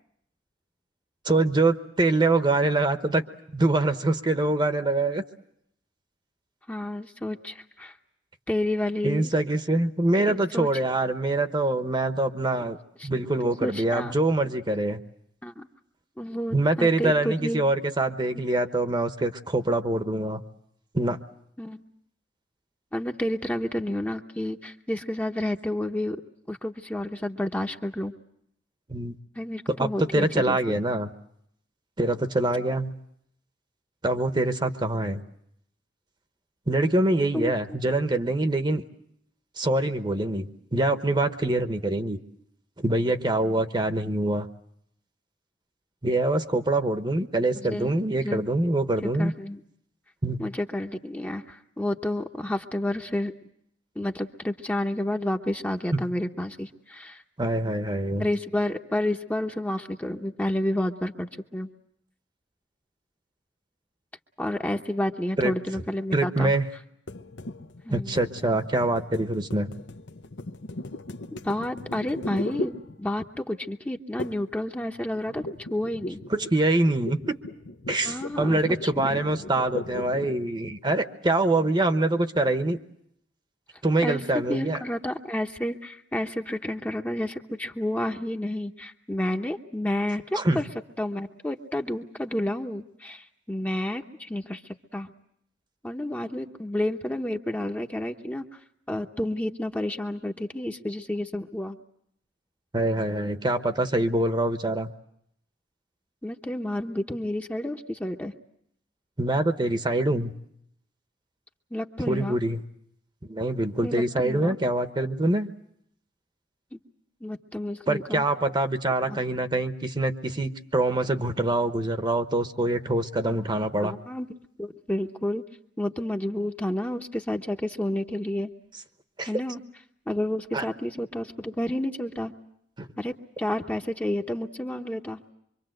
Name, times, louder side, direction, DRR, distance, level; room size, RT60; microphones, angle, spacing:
voice 1, 1.2-3.2 3.5-5.2 9.0-12.8 13.0-15.0 16.5-20.4 20.9-21.2 28.9-29.2 29.7-31.1 32.0-32.9 34.0-35.2 36.7-38.8 39.6-42.2 42.8-44.5 46.0-49.3 50.2-50.4 55.9-56.0 57.4-58.3 65.4-65.5 66.1-66.7 67.9-69.7 76.3-77.4 77.9-82.8 83.8-84.8 90.3-90.6 102.7-104.9 109.2-110.3 112.1-112.6 113.3-115.5 117.9-123.9 129.2-129.3 130.5-130.6 132.8-132.9, right 2 dB, 25° right, 9 dB, 1.0 m, -24 dB
voice 2, 6.7-7.9 8.5-9.3 10.2-10.7 13.0-13.1 13.6-14.1 15.4-15.7 16.2-17.6 18.3-18.5 21.6-21.8 22.9-26.2 26.5-28.1 29.4-30.8 37.3-37.8 47.6-48.4 49.2-49.6 50.4-53.3 54.0-57.2 58.2-61.7 64.4-66.5 67.8-68.1 71.3-75.4 75.7-76.2 78.0-78.6 79.0-79.3 84.0-90.6 91.0-94.6 94.9-95.1 95.8-98.4 98.9-101.8 106.2-108.3 111.7-112.4 113.8-114.6 116.7-116.8 117.2-118.2 119.1-119.2 123.3-123.4 123.8-124.3 124.6-125.4 125.8-128.5 129.2-129.6 130.1-132.3 133.0-135.2, left 1 dB, 10° left, 4 dB, 0.9 m, -30 dB
sound 1, 67.1-73.4 74.2-74.6 74.8-80.5, left 2 dB, 90° left, 0.9 m, -38 dB
25.5 x 24.0 x 7.8 m, 0.73 s
head